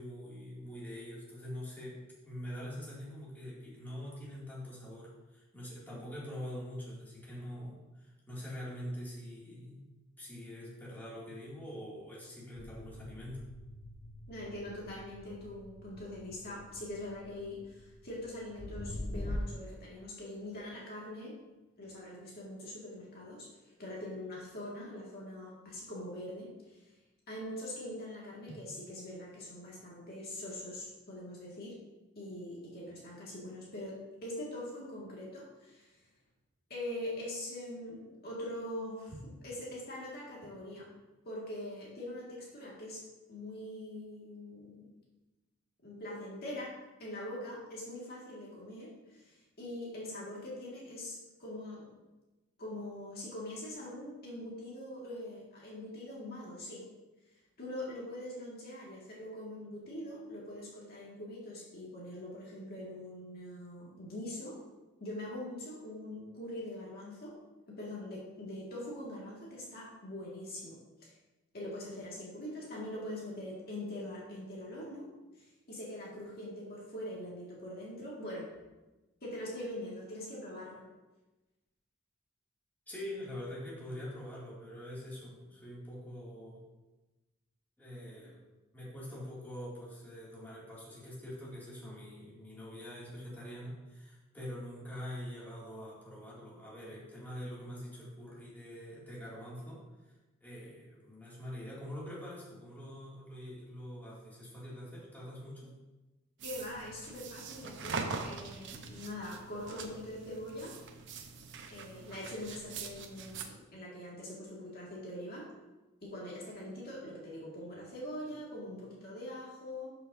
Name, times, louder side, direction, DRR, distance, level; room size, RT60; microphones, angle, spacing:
voice 1, 0.0-2.0 2.2-9.9 10.2-13.4 82.9-86.6 87.8-88.4 88.7-99.8 100.4-105.7, equal, 10° left, -7 dB, 2.4 m, -44 dB
sound 1, 12.6-19.4, left 1 dB, 30° left, 0.5 m, -44 dB
voice 2, 14.3-21.3 21.8-26.8 27.3-31.8 32.2-34.0 34.2-35.9 36.7-40.9 41.2-43.0 43.3-44.9 45.8-46.7 47.0-52.0 52.6-56.8 57.6-64.6 65.0-67.3 67.7-71.1 71.5-75.1 75.4-78.4 79.2-80.8 106.4-110.7 111.7-115.4 116.0-119.9, left 1 dB, 50° left, -5 dB, 1.9 m, -43 dB
sound 2, 106.4-113.4, right 4 dB, 60° right, 0.8 m, -43 dB
12.0 x 5.7 x 2.7 m, 1.1 s
head